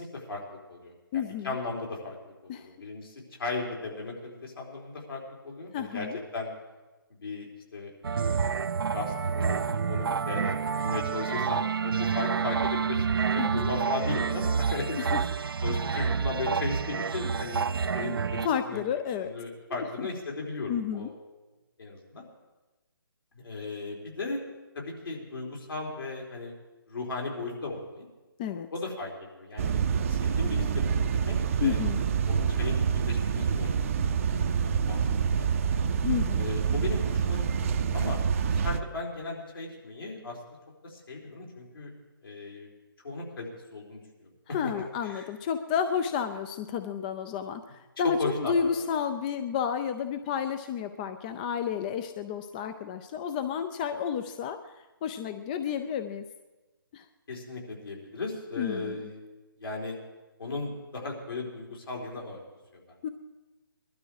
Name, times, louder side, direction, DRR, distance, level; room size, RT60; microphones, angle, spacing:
voice 1, 0.0-6.1 6.3-6.5 7.2-7.9 8.2-8.5 8.9-15.0 15.6-17.6 17.9-18.8 19.2-21.1 21.8-22.2 23.3-24.4 24.7-26.5 26.9-28.1 28.7-29.7 30.1-31.8 32.3-33.9 34.2-34.3 34.9-35.8 36.3-38.2 38.5-40.4 40.8-41.9 42.2-42.7 43.0-44.3 45.0-45.3 48.0-48.9 57.3-59.2 59.6-60.0 60.4-62.4 62.7-62.8, left 3 dB, 75° left, -1 dB, 4.5 m, -36 dB
voice 2, 1.1-1.6 2.5-2.7 5.7-6.2 13.4-13.7 15.0-15.2 18.4-19.3 20.0-20.1 20.7-21.1 28.4-28.7 31.6-32.0 36.0-36.4 44.5-56.2 56.9-57.0 58.6-59.0 63.0-63.1, left 7 dB, 20° left, 9 dB, 0.5 m, -31 dB
sound 1, 8.0-18.5, right 6 dB, 75° right, 0.5 m, -28 dB
sound 2, 29.6-38.8, right 6 dB, 35° right, 0.7 m, -27 dB
20.0 x 12.0 x 4.9 m, 1.2 s
figure-of-eight pair, 150°, 12 cm